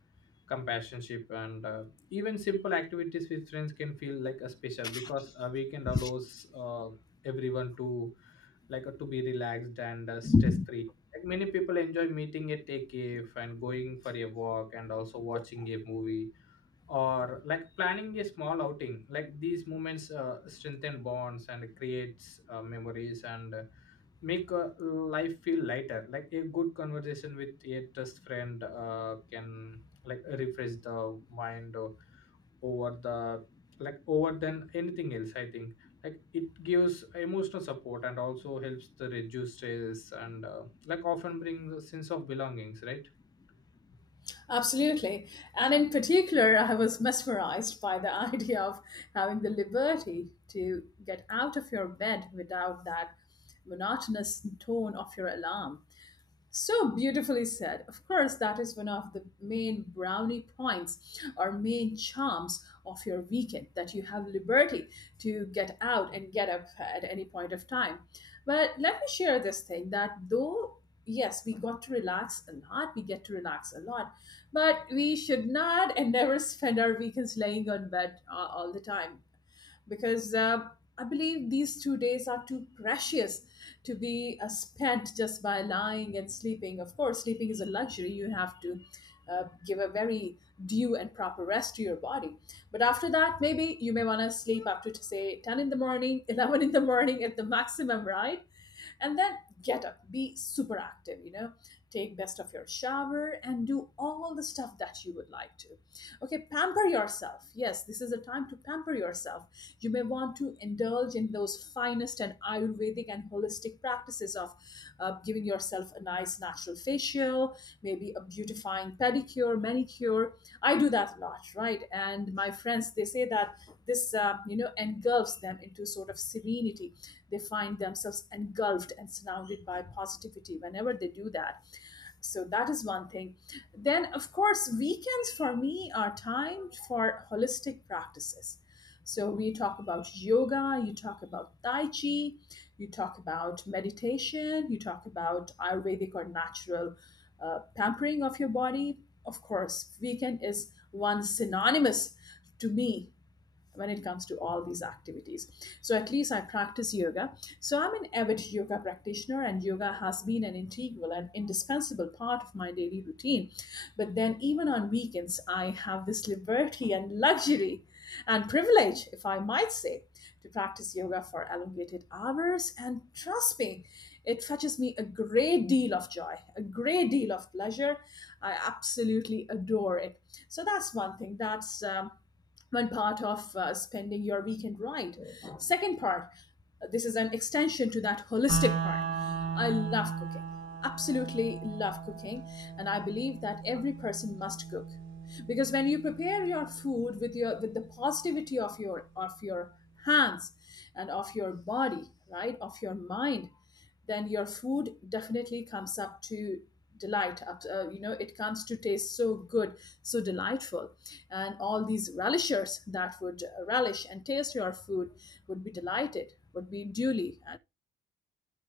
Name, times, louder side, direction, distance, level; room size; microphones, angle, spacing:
voice 1, 0.5-1.8 2.1-6.9 7.2-10.8 11.1-16.3 16.9-24.0 24.2-29.8 30.0-31.9 32.6-33.4 33.8-35.7 36.0-43.0, left 5 dB, 80° left, 3.1 m, -35 dB
voice 2, 10.2-10.7 15.3-15.4 44.3-53.1 53.7-56.1 56.5-70.8 71.1-79.2 79.6-105.7 105.9-147.1 147.4-148.9 149.2-150.7 150.9-153.1 153.7-182.2 182.7-186.5 186.8-190.4 190.8-194.9 195.3-199.7 200.0-203.5 203.8-206.6 207.0-217.6, left 4 dB, 20° left, 0.7 m, -32 dB
sound 1, 188.5-198.5, right 6 dB, 70° right, 4.0 m, -37 dB
13.5 x 4.5 x 3.1 m
cardioid pair, 90°, 20 cm